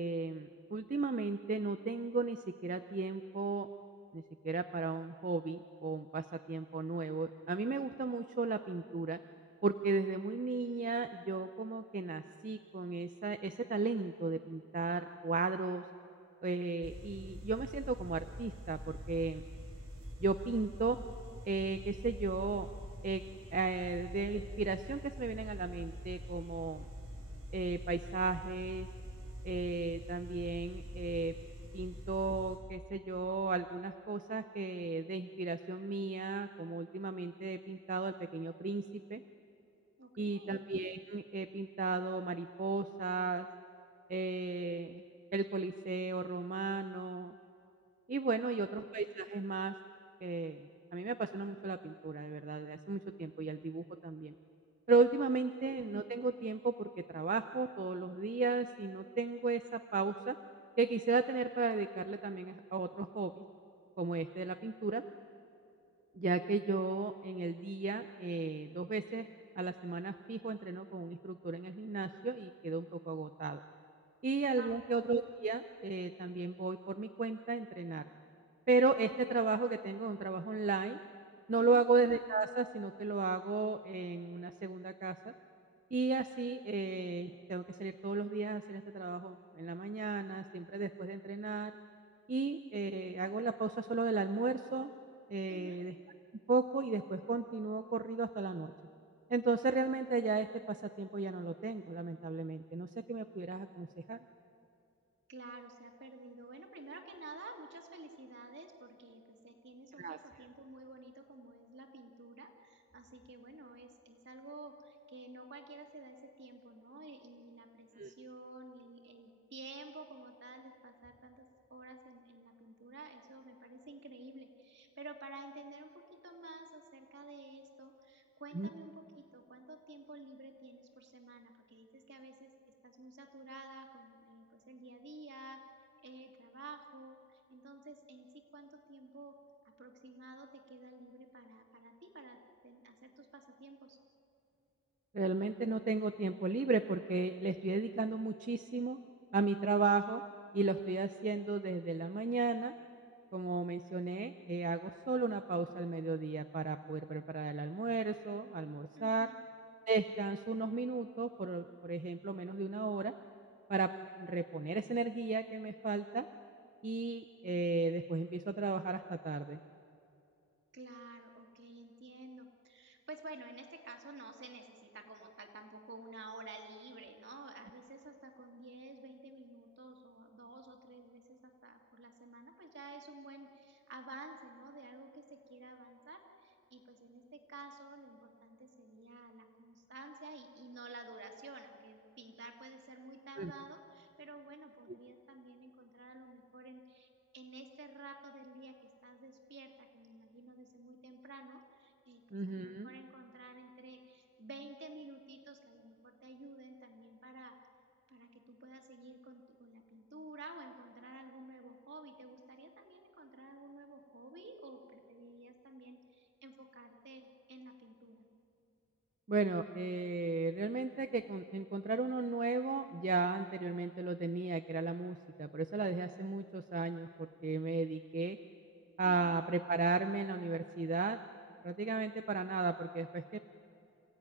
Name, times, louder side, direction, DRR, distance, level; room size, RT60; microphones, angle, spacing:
voice 1, 0.0-3.7 4.1-9.2 9.6-15.9 16.4-19.4 20.2-21.0 21.4-22.7 23.0-23.2 23.5-26.8 27.5-28.9 29.4-31.3 31.7-39.2 40.2-43.5 44.1-45.0 45.3-47.4 48.1-49.8 50.2-54.3 54.9-60.4 60.8-63.3 64.0-65.0 66.1-69.3 69.6-73.6 74.2-78.0 78.7-81.0 81.5-85.3 85.9-91.7 92.3-94.9 95.3-95.9 96.5-98.7 99.3-104.2 110.0-110.2 118.0-118.1 128.5-128.7 145.1-149.0 149.3-150.2 150.5-152.7 153.3-159.3 159.9-163.1 163.7-163.9 164.2-166.3 166.8-169.6 193.4-193.5 202.3-202.9 219.3-228.4 229.0-231.2 231.6-233.4, right 3 dB, 40° right, 9 dB, 0.5 m, -35 dB
sound 1, 16.8-32.6, equal, 90° right, 5.1 m, -46 dB
voice 2, 40.0-40.5 48.2-48.7 74.6-74.9 81.6-81.8 95.5-95.8 105.3-132.5 132.8-135.6 136.0-138.3 138.5-139.3 139.8-142.4 142.6-144.0 159.0-159.4 170.7-207.5 208.1-218.2, right 2 dB, 55° right, 3 dB, 2.2 m, -52 dB
27.5 x 16.0 x 9.5 m, 2.7 s
head